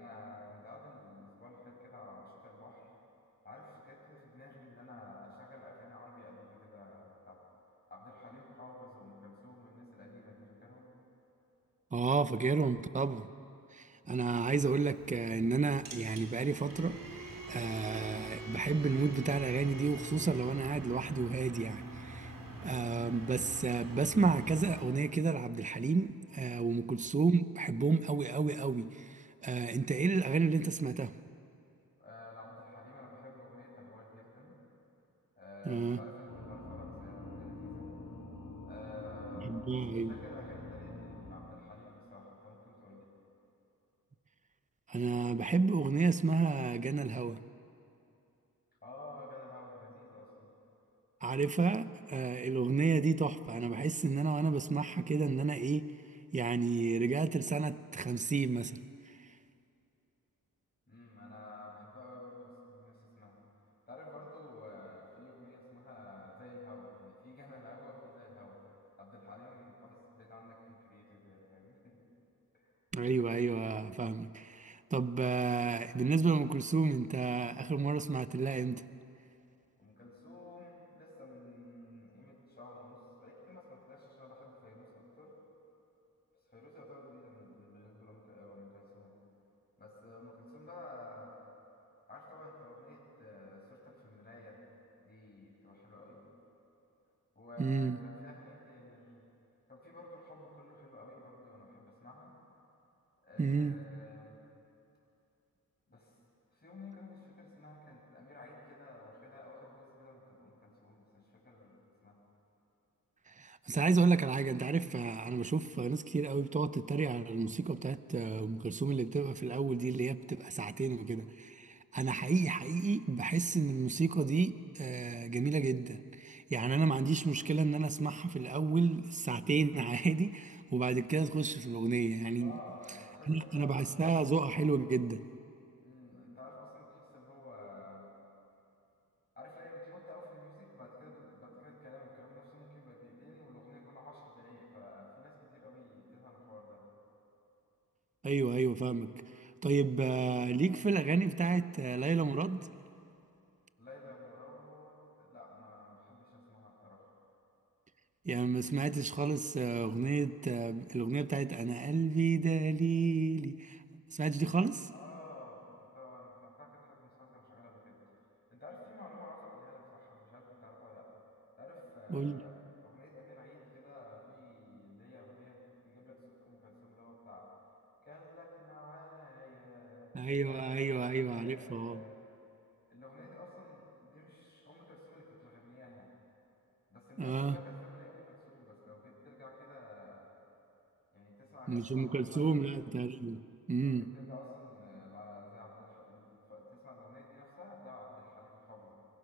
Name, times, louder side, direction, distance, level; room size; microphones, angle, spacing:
voice 1, 0.0-2.9 3.4-7.4 7.9-10.9 32.0-34.6 35.4-37.9 38.6-43.1 48.8-50.5 60.9-63.4 63.9-68.6 69.0-72.0 72.5-72.8 79.8-85.4 86.4-89.2 89.8-91.3 92.1-94.6 95.0-96.2 97.3-99.2 99.7-102.3 103.2-104.4 105.9-106.2 106.5-112.2 132.3-134.1 135.8-138.1 139.4-146.9 153.8-157.1 164.9-168.0 168.5-171.1 171.6-172.6 172.8-177.5 178.0-180.1 180.4-182.2 182.9-186.1 186.9-190.2 191.1-192.7 193.8-198.9, left 2 dB, 25° left, 7.0 m, -52 dB
voice 2, 11.9-13.3 13.7-22.3 22.6-31.1 35.6-36.0 39.4-40.1 44.9-47.4 51.2-55.9 56.3-58.8 72.9-78.8 97.6-98.0 103.4-103.8 113.3-132.5 133.3-135.2 148.2-152.7 158.2-163.8 164.1-164.9 172.1-172.4 180.1-182.0 187.2-187.6 191.7-193.4 193.7-194.0, right 4 dB, 20° right, 0.6 m, -31 dB
sound 1, 14.3-24.8, right 2 dB, 65° right, 3.2 m, -45 dB
sound 2, 36.3-41.3, left 2 dB, 60° left, 3.4 m, -46 dB
24.0 x 21.0 x 6.2 m
wide cardioid pair, 90°, 35 cm